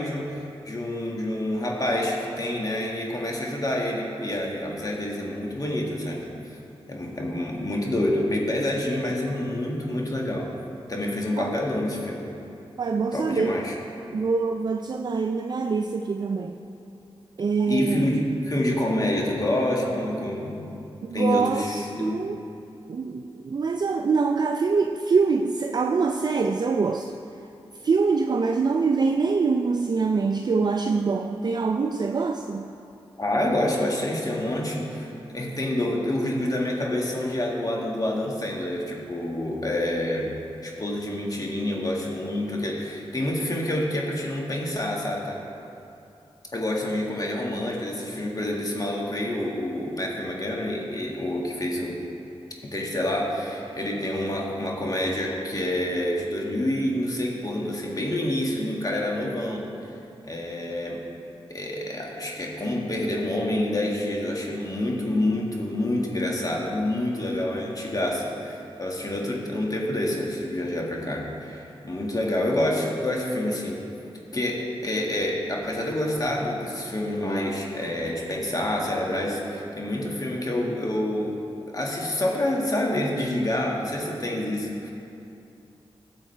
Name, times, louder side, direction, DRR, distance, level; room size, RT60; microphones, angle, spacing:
voice 1, 0.0-6.2 6.9-10.5 10.9-12.3 13.1-13.7 17.7-20.6 21.1-22.2 33.2-40.3 40.6-45.4 46.5-52.0 52.6-59.7 60.2-61.0 61.5-73.8 74.3-81.4 81.7-84.9, left 1 dB, 40° left, -1 dB, 1.7 m, -27 dB
voice 2, 12.8-13.6 14.1-16.6 17.4-18.1 21.0-22.4 22.9-27.1 27.8-32.7, right 4 dB, 45° right, 5 dB, 0.4 m, -24 dB
12.5 x 7.4 x 3.3 m, 2.7 s
cardioid pair, 50°, 10 cm